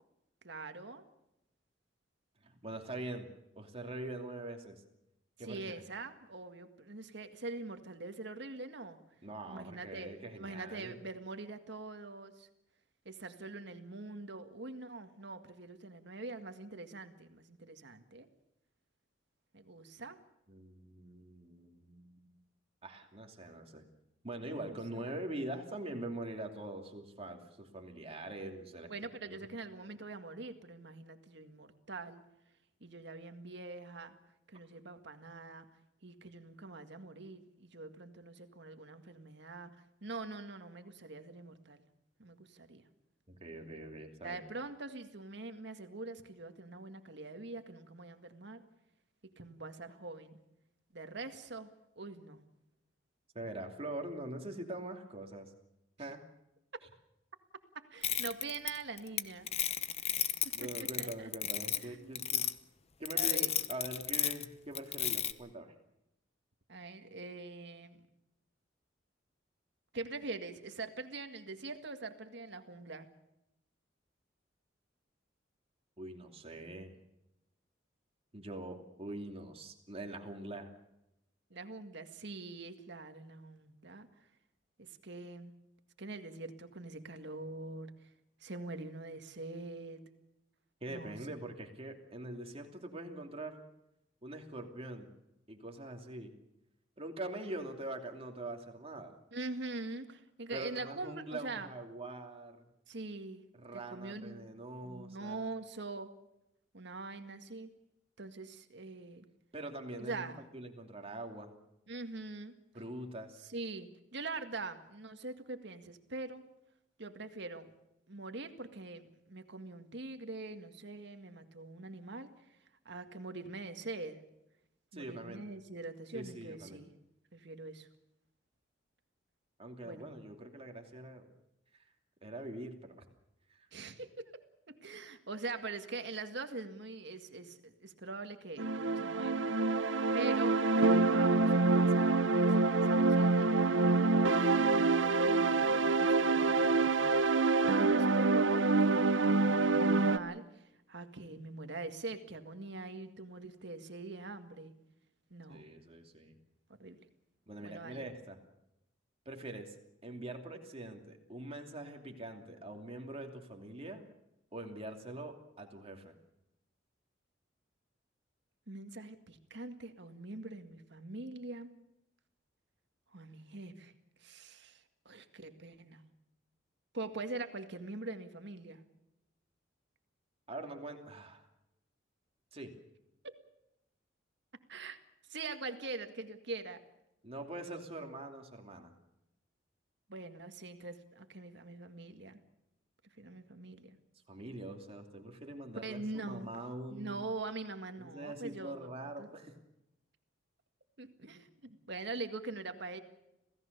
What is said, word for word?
Claro. Bueno, está bien. Usted revive nueve veces. ¿Qué Sí, prefiere? esa, obvio. Pero es que ser inmortal debe ser horrible, ¿no? No, porque qué Imagínate, imagínate genial. ver morir a todos, estar solo en el mundo. Uy, no, no, prefiero tener nueve vidas, más interesante, más interesante. Me gusta. Mm, Ah, no sé, no sé. Bueno, Me igual, con gusta. nueve vidas también ve morir a todos sus, fa- sus familiares, sus seres Bueno, pero yo sé que en queridos. algún momento voy a morir, pero imagínate yo inmortal y yo ya bien vieja, que no sirva para nada y que yo nunca me vaya a morir y yo de pronto no sé, con alguna enfermedad. No, no, no, no me gustaría ser inmortal, no me gustaría. Ok, ok, ok, O está sea, de bien. pronto si tú me, me aseguras que yo voy a tener una buena calidad de vida, que nunca me voy a enfermar y que voy a estar joven. De resto, uy, no. Se verá, Flor, no necesita más cosas. Ah, No pide nada la niña. bueno, cuéntame, cuéntame. ¿Qué, qué, qué- qué me A pide? A ver. ver, ¿qué, qué prefiero yo? Cuéntame. A ver, eh, ¿qué prefieres? ¿Estar perdido en el desierto o estar perdido en la jungla? Uy, no sé. Yo, uy, no, s- en la jungla. La jungla, sí, claro, en la jungla. Es que, es que en el desierto con ese calor se muere uno de sed. Que No, depende, sí. porque es que en el desierto te puedes encontrar un escorpión y cosas así. Pero un camello no te va a, ca- no te va a hacer nada. Ujú. En ca- Pero en en la una jungla, o jungla, un sea, jaguar, sí, te comió rana un, un venenosa. oso, una vaina así. Entonces, eh, Pero o también es más sea, factible encontrar agua, ujú. frutas. Sí, yo la verdad, no sé tú qué pienses, pero yo prefiero morir porque me comió un tigre, no sé, me mató un animal, a que morirme de sed, Sí, yo morirme de también. Sí, deshidratación, sí, yo entonces sí, también. prefiero eso. Aunque, Bueno, bueno, yo creo que la gracia era, era vivir, pero... o sea, pero es que en las dos es muy, es, es, es probable que, que uno se muera, pero si pensamos, si pensamos en el, en el aspecto es peor que, que me coma un animal a que me muera de sed. Qué agonía y tú morirte de sed y de hambre. No, Sí, sí, sí. horrible. Bueno, Bueno, mira, mira dale. esta. ¿Prefieres enviar por accidente un mensaje picante a un miembro de tu familia o enviárselo a tu jefe? Un mensaje picante a un miembro de mi familia o a mi jefe. Uy, qué pena. Pu- puede ser a cualquier miembro de mi familia. A ver, no cuenta. Sí, Sí, a cualquiera, al que yo quiera. no puede ser su hermano o su hermana. Bueno, sí, entonces a, que mi, a mi familia. Prefiero a mi familia. Su familia, o sea, usted prefiere mandarle Pues a su no, mamá un no, a mi mamá mensaje no, así pues todo yo, raro. pues, bueno, le digo que no era para ella.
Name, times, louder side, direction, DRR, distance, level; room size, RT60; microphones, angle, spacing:
voice 1, 0.4-1.0 5.4-9.0 9.5-10.1 10.3-12.5 13.1-18.3 19.5-20.2 24.4-24.7 28.9-32.2 32.8-34.2 34.5-35.7 36.0-39.8 40.0-41.8 42.2-42.8 44.2-48.6 49.4-50.4 50.9-52.4 57.7-59.5 60.4-60.5 61.0-61.1 61.8-62.2 63.1-63.7 66.7-68.0 69.9-73.1 81.5-84.1 84.8-85.5 86.0-87.9 88.4-90.0 90.9-91.4 99.3-101.7 102.9-103.4 103.7-104.5 104.8-106.1 106.7-107.7 108.2-109.3 110.0-110.4 111.9-112.6 113.5-116.4 117.0-117.7 118.1-122.3 122.9-124.2 124.9-126.9 127.3-127.9 129.8-130.1 133.7-134.3 134.7-139.5 140.1-144.0 144.6-147.3 147.6-154.7 155.3-155.7 156.8-157.0 157.6-158.1 168.7-171.7 173.1-173.9 174.2-176.0 176.9-178.8 184.7-185.0 185.3-186.8 190.1-192.4 193.2-194.0 195.8-196.5 196.9-199.3 201.0-203.0, right 3 dB, 65° right, 8 dB, 1.9 m, -44 dB
voice 2, 2.4-3.3 3.6-4.8 5.4-5.7 9.2-10.9 20.5-22.4 22.8-23.8 24.2-28.9 29.3-29.4 43.3-44.4 53.3-55.5 56.0-56.2 60.5-62.4 63.0-65.7 76.0-76.9 78.3-80.7 90.8-93.6 94.2-95.1 95.5-96.3 97.0-99.2 100.5-102.6 103.6-105.4 109.5-111.5 112.7-113.4 124.9-125.4 126.1-126.8 129.6-131.3 131.7-131.8 132.2-132.9 133.5-133.7 155.5-156.4 157.5-158.4 159.2-159.7 160.0-164.0 164.5-166.2 180.5-181.4 182.5-182.7 187.2-188.9 194.3-197.3 198.0-199.5, right 1 dB, 30° right, 4 dB, 2.8 m, -44 dB
sound 1, 58.0-59.2 59.5-61.8 62.2-62.5 63.1-64.4 64.7-65.3, left 10 dB, 35° left, 0.9 m, -32 dB
sound 2, 138.6-150.2, right 3 dB, 80° right, 1.0 m, -27 dB
27.0 x 17.0 x 6.7 m, 0.86 s
head